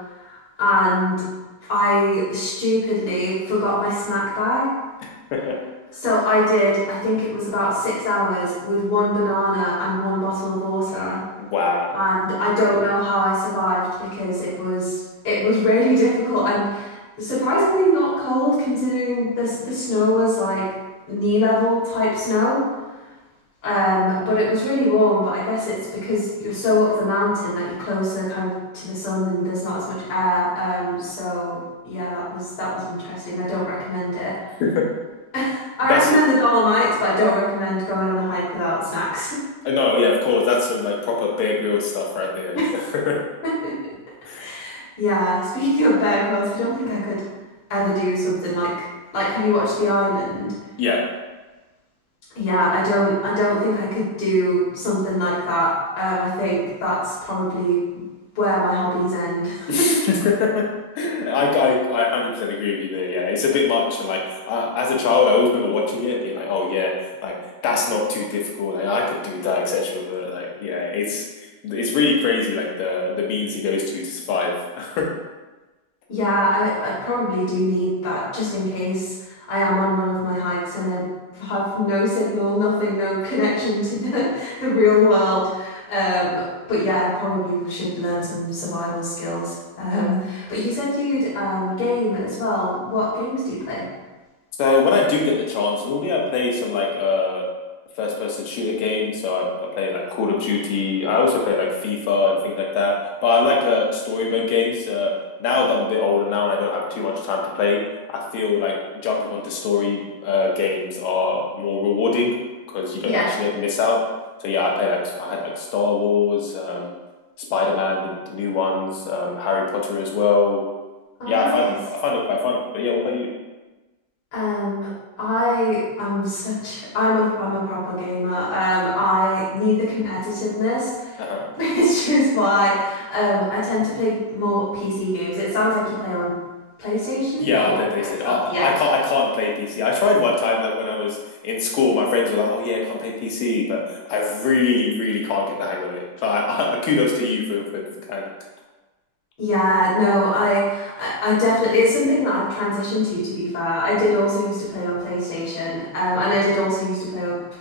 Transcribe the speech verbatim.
and I stupidly forgot my snack bag. So I did, I think it was about six hours with one banana and one bottle of water. Wow. And I don't know how I survived because it was it was really difficult and surprisingly not cold considering the, the snow was like knee level type snow. Um, but it was really warm, but I guess it's because you're so up the mountain that you're closer kind of to the sun and there's not as much air. Um, so yeah, that was that was interesting. I don't recommend it. I recommend the Dolomites, but I don't recommend going on a hike without snacks. No, yeah, of course, that's some like proper Bear Grylls stuff right there. Yeah, speaking of Bear Grylls, I don't think I could ever do something like like have you watched The Island? Yeah. Yeah, I don't I don't think I could do something like that. Um, I think that's probably where my hobbies end. I, I, I one hundred percent agree with you there, yeah. It's a bit much, and like, uh, as a child, I always remember watching it and being like, oh yeah, like, that's not too difficult, like, I could do that, et cetera. But like, yeah, it's it's really crazy, like, the, the means he goes to to survive. Yeah, I, I probably do need that, just in case I am on one of my hikes and I have no signal, nothing, no connection to the, the real world. Um, but yeah, probably should learn some survival skills. Um, but you said you'd um, game as well. What games do you play? So when I do get the chance, normally I play some like uh, first-person shooter games. So I, I play like Call of Duty. I also play like FIFA and things like that. But I like uh, story mode games. Uh, now that I'm a bit older now and I don't have too much time to play, I feel like jumping onto story uh, games are more rewarding because you don't yeah. actually miss out. So yeah, I play like I had like Star Wars, um, Spider-Man, the new ones, um, Harry Potter as well. Oh, yeah, nice. I find I find it quite fun. But yeah, what about you? Um, I am such I'm a I'm a proper gamer. Um, I need the competitiveness, uh-huh. which is why um I tend to play more P C games. It sounds like you play on PlayStation. Yeah, I play PlayStation. I, yeah. I can't I can't play P C. I tried one time like when I was in school. My friends were like, "Oh yeah, I can't play P C," but I really, really can't get the hang of it. So I, I, kudos to you for for, for kind of. Yeah, no, I, I definitely, it's something that I've transitioned to, to be fair. I did also used to play on PlayStation, um, and I did also used to play on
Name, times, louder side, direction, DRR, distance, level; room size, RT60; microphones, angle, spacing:
voice 1, 0.3-1.2 1.7-4.7 6.0-11.2 11.9-15.0 15.2-20.7 21.1-22.6 23.6-34.4 35.3-39.4 42.5-42.7 43.4-43.8 44.4-47.2 47.7-48.7 49.1-50.5 52.3-57.8 58.4-60.0 76.1-81.1 81.3-93.8 113.0-113.3 121.2-121.7 124.3-124.9 125.2-131.2 131.6-136.4 136.8-138.7 149.4-157.6, left 1 dB, 50° left, -9 dB, 2.0 m, -22 dB
voice 2, 5.0-5.6 11.4-12.0 34.6-34.9 35.8-36.2 39.7-43.2 44.3-44.4 50.8-51.0 59.7-60.7 61.0-66.9 67.2-67.4 67.6-71.3 71.6-75.1 94.6-97.5 98.0-105.1 105.4-107.8 108.1-108.8 109.0-112.3 112.7-114.0 114.4-116.9 117.5-120.6 121.3-121.7 121.9-123.3 131.2-131.4 137.4-141.2 141.4-147.8 148.1-148.3, left 4 dB, 85° left, -1 dB, 2.4 m, -22 dB
5.7 x 2.6 x 2.5 m, 1.2 s
omnidirectional pair, 3.8 m